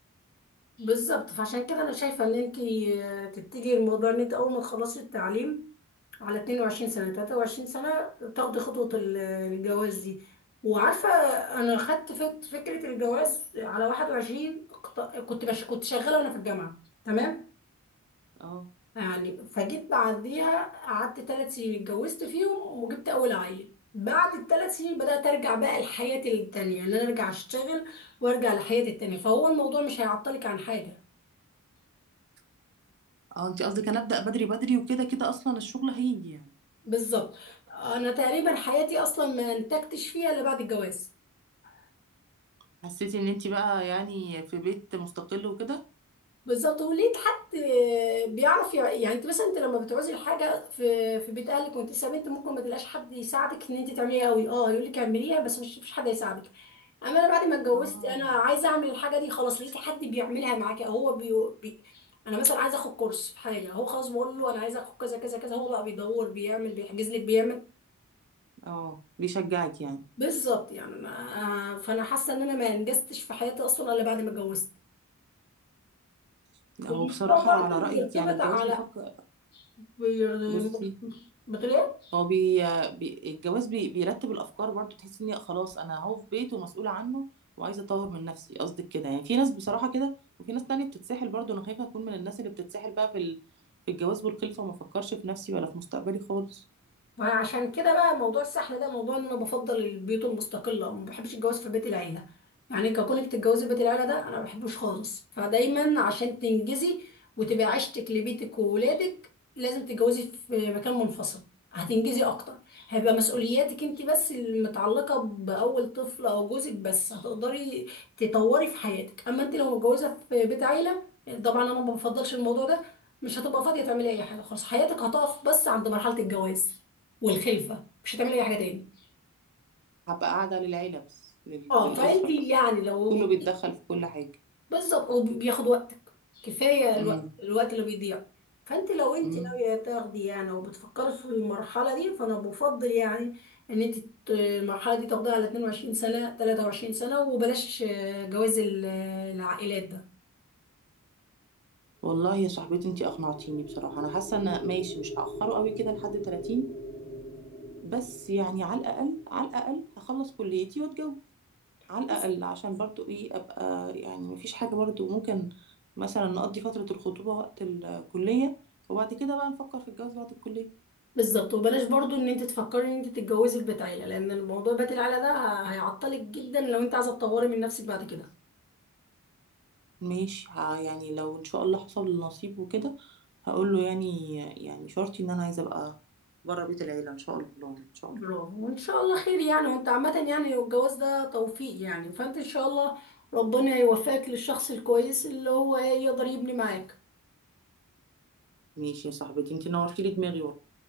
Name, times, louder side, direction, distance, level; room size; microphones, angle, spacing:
voice 1, 0.8-5.7 6.2-10.2 10.6-14.6 15.0-16.8 17.1-17.5 18.9-23.7 23.9-31.0 36.8-41.0 46.5-61.7 62.3-67.6 70.2-74.6 76.9-78.8 80.0-81.2 81.5-82.1 97.2-102.2 102.7-107.1 107.4-109.2 109.6-111.4 111.7-122.9 123.2-126.6 127.2-128.9 131.7-133.3 134.7-135.9 136.4-138.2 138.7-143.3 143.7-150.0 162.1-162.2 171.1-178.3 188.1-196.8, left 3 dB, 45° left, 0.6 m, -28 dB
voice 2, 33.4-36.4 42.8-45.8 57.7-58.3 68.7-70.0 76.8-79.1 80.5-81.0 82.1-84.9 85.2-87.2 87.6-90.1 90.5-93.4 93.9-96.6 130.1-131.0 131.5-132.1 133.1-134.3 136.9-137.3 139.2-139.5 152.0-156.7 157.8-161.2 161.9-165.5 166.0-168.5 168.9-170.7 180.0-183.2 183.4-186.0 186.4-188.2 198.8-200.5, right 5 dB, 50° right, 0.4 m, -31 dB
sound 1, 152.2-160.3, equal, 25° left, 1.0 m, -41 dB
2.8 x 2.1 x 3.2 m
head